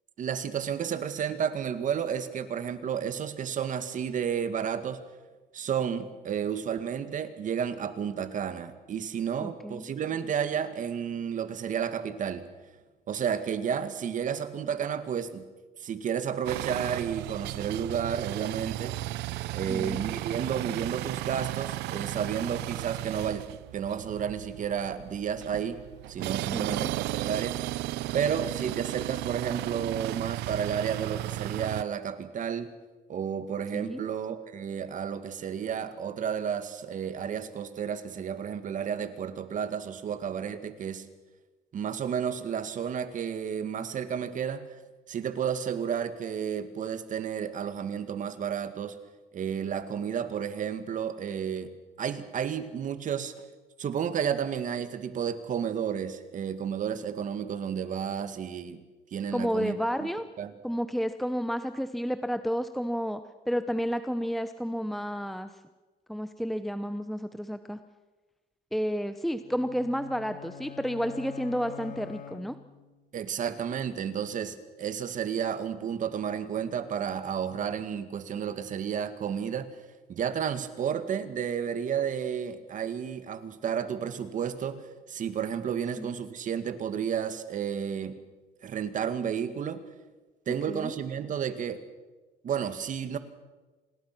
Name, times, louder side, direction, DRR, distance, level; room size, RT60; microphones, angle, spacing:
voice 1, 0.2-5.0 5.5-12.5 13.1-15.4 15.8-19.0 19.5-23.5 23.7-25.8 26.1-27.6 28.1-32.7 33.1-41.1 41.7-44.7 45.1-49.0 49.3-51.7 52.0-53.3 53.8-58.8 59.1-60.1 60.4-60.5 73.1-79.8 80.1-88.1 88.6-89.8 90.5-91.8 92.4-93.2, right 8 dB, 50° right, 11 dB, 2.0 m, -32 dB
voice 2, 9.4-9.8 19.7-20.0 26.5-26.9 33.7-34.0 59.3-60.2 60.6-63.2 63.5-65.5 66.1-67.8 68.7-72.6 86.0-86.1 90.7-90.9, equal, ahead, 10 dB, 0.9 m, -31 dB
sound 1, 16.5-31.8, right 17 dB, 85° right, 0.6 m, -35 dB
sound 2, 69.4-73.0, left 9 dB, 50° left, 1.7 m, -45 dB
27.0 x 19.5 x 6.1 m, 1.2 s
cardioid pair, 110°, 17 cm